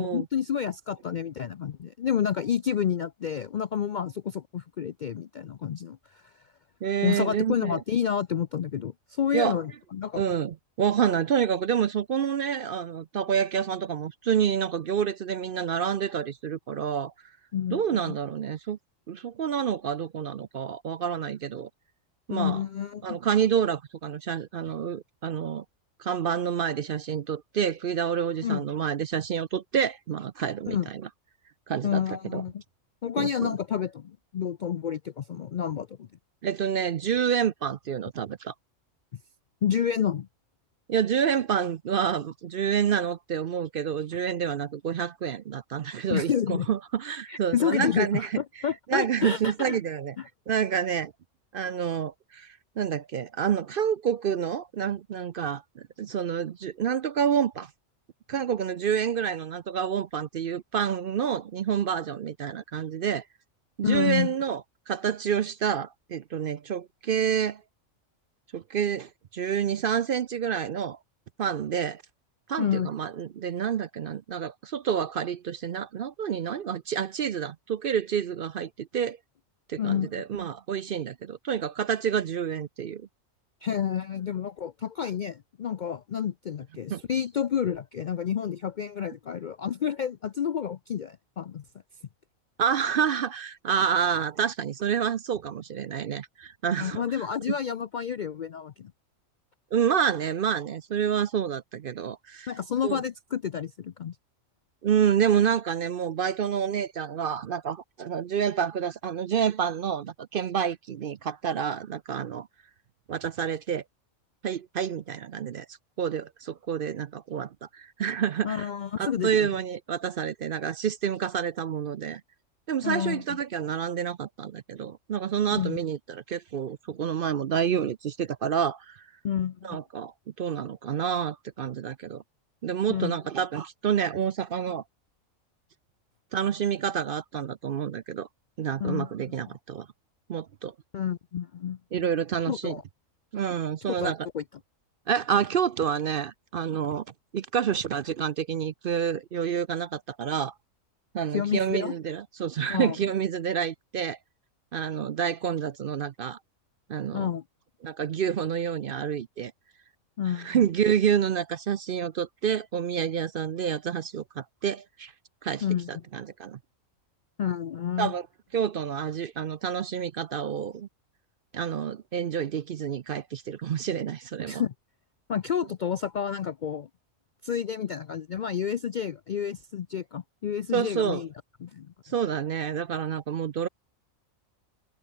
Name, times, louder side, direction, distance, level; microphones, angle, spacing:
voice 1, 0.0-6.3 7.0-10.2 17.5-18.2 22.3-23.2 28.4-28.6 30.7-30.9 31.8-32.6 33.0-36.1 39.1-39.2 39.6-40.3 46.1-46.7 47.3-49.8 50.2-50.3 63.8-64.3 72.6-72.9 79.8-80.2 83.6-91.6 96.8-98.9 102.5-104.2 118.4-119.5 122.8-123.4 125.5-125.8 129.2-129.8 132.9-133.2 138.8-139.1 140.9-141.8 142.5-142.8 143.8-144.4 151.3-151.9 152.7-153.0 157.1-157.4 160.2-160.7 165.6-165.9 167.4-168.1 174.5-174.7 175.3-176.9 177.4-181.3 181.6-181.9, left 8 dB, 65° left, 0.4 m, -29 dB
voice 2, 6.8-7.8 9.3-9.6 10.2-17.1 17.7-18.8 19.1-21.7 22.3-22.6 23.0-25.6 26.0-31.0 31.7-32.4 33.2-33.6 36.4-38.5 40.9-48.4 48.9-50.2 50.5-51.1 51.5-57.7 58.3-63.2 63.8-64.6 64.9-67.6 68.5-71.0 71.4-72.0 72.5-79.2 79.7-83.1 86.9-87.0 92.6-97.6 99.7-102.5 102.8-103.0 104.8-112.5 113.1-113.8 114.4-115.7 116.0-118.7 119.0-122.2 122.7-129.0 129.6-132.2 132.6-134.8 136.3-138.3 138.6-139.9 140.3-140.7 141.9-142.8 143.3-144.3 145.1-147.0 147.3-150.5 151.1-154.2 154.7-156.4 156.9-157.3 157.8-159.5 160.4-165.1 165.4-165.6 166.1-166.6 168.0-168.3 168.5-170.9 171.5-174.6 180.7-181.2 182.1-183.7, right 8 dB, 55° right, 0.6 m, -28 dB
omnidirectional pair, 1.4 m